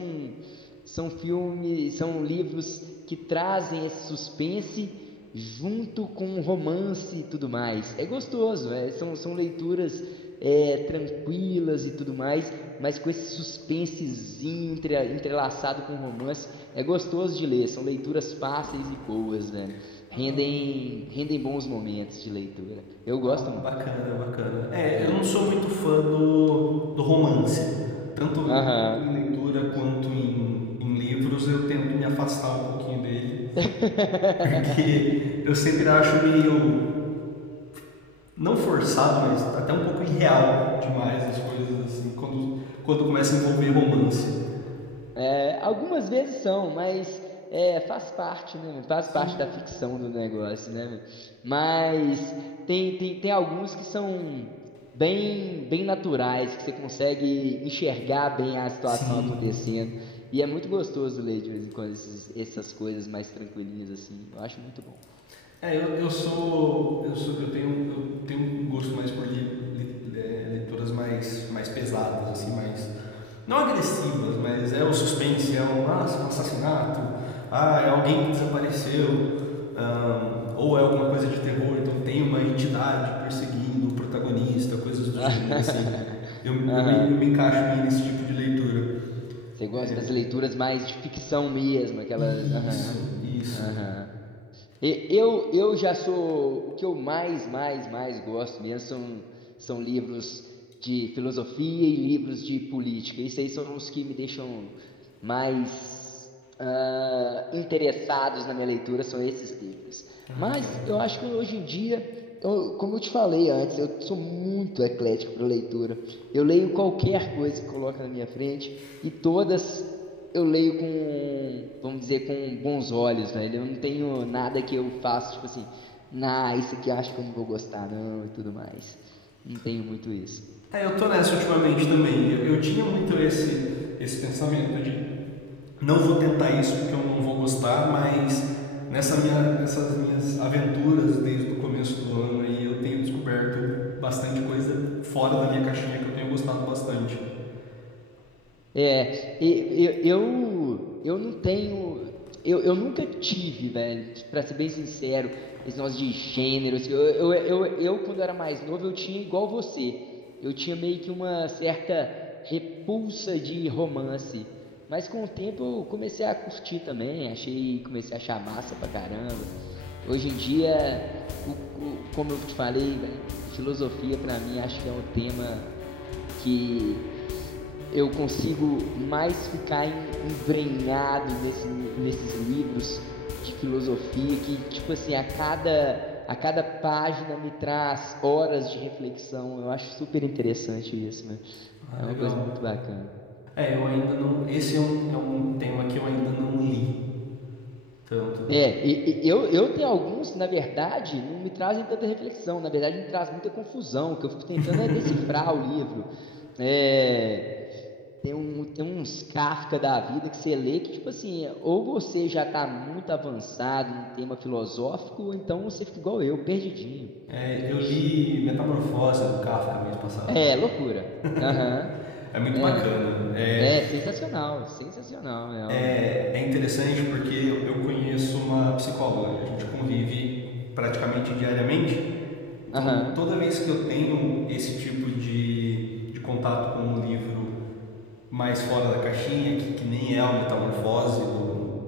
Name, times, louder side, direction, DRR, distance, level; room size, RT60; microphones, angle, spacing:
voice 1, 0.0-23.7 24.9-25.2 28.5-29.0 33.6-34.8 45.2-47.2 47.5-54.5 54.9-65.0 85.1-87.1 89.6-93.0 93.5-94.1 94.5-99.2 99.6-100.5 100.8-104.9 105.2-106.3 106.6-112.0 112.4-119.8 120.3-130.4 148.7-152.1 152.4-159.9 160.4-162.1 162.4-164.5 164.9-171.0 171.4-175.7 176.4-177.5 177.9-191.7 192.0-193.1 198.5-207.4 207.7-207.9 208.2-217.1 217.8-218.0 220.3-221.1 221.4-221.9 222.5-222.9 223.6-226.0 232.7-233.2, left 2 dB, 15° left, 9 dB, 0.3 m, -28 dB
voice 2, 20.1-20.5 23.2-28.6 29.0-33.4 34.4-36.8 38.4-44.4 49.1-49.3 58.9-59.3 65.3-85.9 86.4-88.9 89.7-90.1 92.2-93.7 110.3-110.7 118.8-118.9 129.5-129.6 130.7-135.0 135.8-147.2 182.0-182.1 191.8-192.4 193.6-196.9 198.1-198.5 204.6-205.2 217.3-220.4 221.2-221.6 222.3-223.7 225.7-230.3 230.8-232.0 232.7-235.8 236.1-237.5 238.3-241.7, left 3 dB, 55° left, 1 dB, 1.7 m, -25 dB
sound 1, 168.5-185.9, left 6 dB, 80° left, 0.8 m, -36 dB
10.0 x 6.6 x 4.6 m, 2.6 s
supercardioid pair, 55°, 42 cm